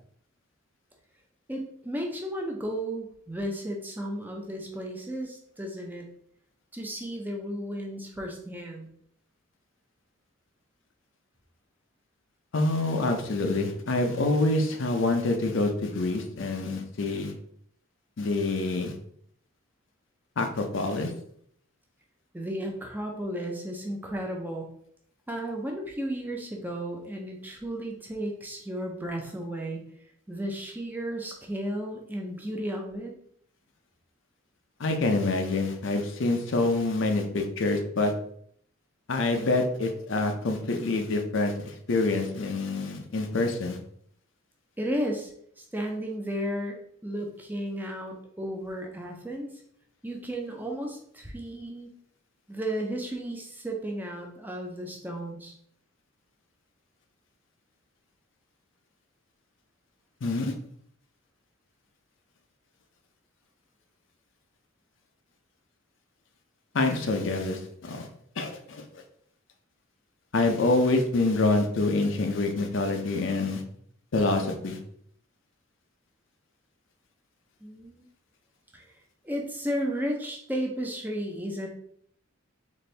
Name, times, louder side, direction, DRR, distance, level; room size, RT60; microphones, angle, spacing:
voice 1, 1.5-6.1 6.7-8.9 22.3-24.7 25.3-29.8 30.3-33.1 44.8-49.5 50.0-51.9 52.5-55.5 77.6-78.1 78.7-78.9 79.2-81.7, right 1 dB, 10° right, 1 dB, 0.5 m, -34 dB
voice 2, 12.5-17.3 18.2-18.9 20.4-21.1 34.8-38.1 39.1-43.8 60.2-60.5 66.7-68.1 68.4-68.8 70.3-73.6 74.1-74.8, left 2 dB, 60° left, 4 dB, 0.5 m, -26 dB
4.1 x 2.6 x 3.2 m, 0.67 s
head